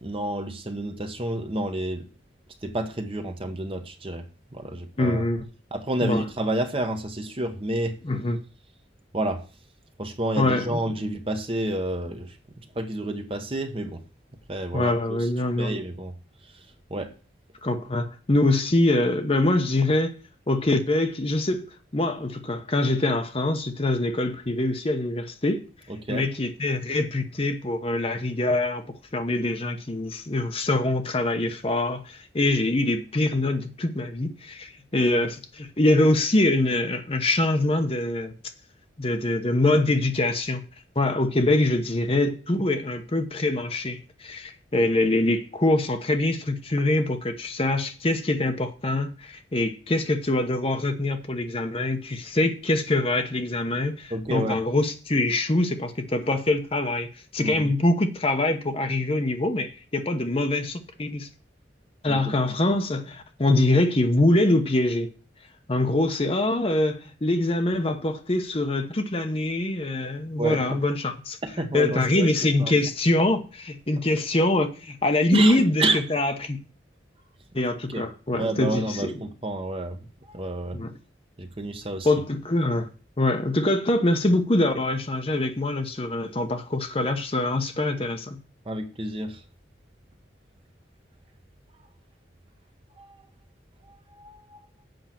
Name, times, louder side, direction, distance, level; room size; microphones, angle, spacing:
voice 1, 0.0-2.1 2.6-5.2 5.7-8.0 9.1-9.4 10.0-12.4 12.7-14.0 14.5-15.3 15.6-16.1 16.5-16.6 16.9-17.1 25.9-26.3 54.1-54.6 57.4-57.7 62.0-62.3 70.4-70.6 71.4-72.3 72.6-72.8 75.3-76.0 77.9-78.0 78.3-80.8 81.4-82.1 88.6-89.4 93.0-93.1 93.9-94.6, right 1 dB, 30° right, 1.1 m, -29 dB
voice 2, 5.0-5.5 6.0-6.2 8.0-8.4 10.4-10.8 14.7-15.7 17.6-20.1 20.5-21.7 21.9-25.6 26.1-28.8 29.1-38.3 39.0-40.6 41.0-61.3 62.0-65.1 65.7-71.4 71.7-76.6 77.5-79.1 80.7-80.9 82.0-82.9 83.2-88.4, left 2 dB, 30° left, 0.9 m, -24 dB
7.9 x 5.6 x 7.4 m
head